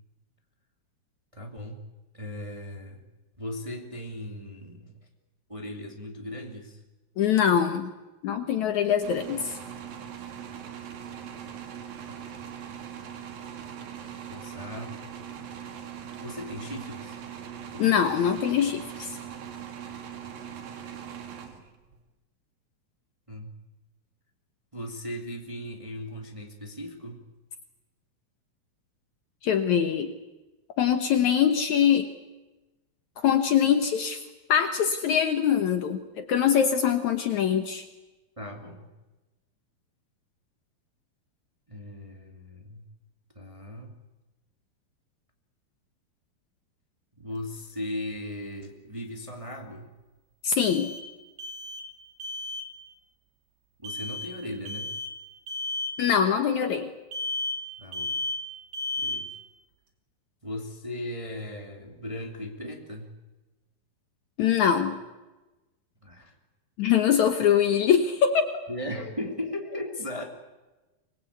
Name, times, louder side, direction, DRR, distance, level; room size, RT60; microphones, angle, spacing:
voice 1, 1.3-1.8 2.1-3.0 3.4-5.0 5.5-6.8 12.1-12.2 14.3-15.0 16.2-17.2 23.3-23.6 24.7-27.2 38.4-38.9 41.7-42.9 43.3-43.9 47.2-49.9 53.8-54.9 57.8-58.1 59.0-59.3 60.4-63.1 66.0-66.3 68.7-70.2, left 1 dB, 10° right, 2 dB, 2.0 m, -37 dB
voice 2, 7.2-7.9 8.2-9.6 17.8-19.2 29.4-30.1 30.8-32.1 33.2-34.2 34.5-37.9 50.4-50.9 56.0-56.9 64.4-65.0 66.8-68.5, left 8 dB, 65° left, 7 dB, 2.2 m, -23 dB
sound 1, 9.0-22.0, right 8 dB, 75° right, 3.7 m, -41 dB
fire house alarm, 47.3-47.4 50.6-51.1 51.4-51.9 52.2-52.7 53.8-54.3 54.6-55.1 55.5-56.0 57.1-57.7 57.9-58.5 58.7-59.3, left 2 dB, 45° right, 3.6 m, -33 dB
25.5 x 21.0 x 8.5 m, 1.1 s
omnidirectional pair, 4.1 m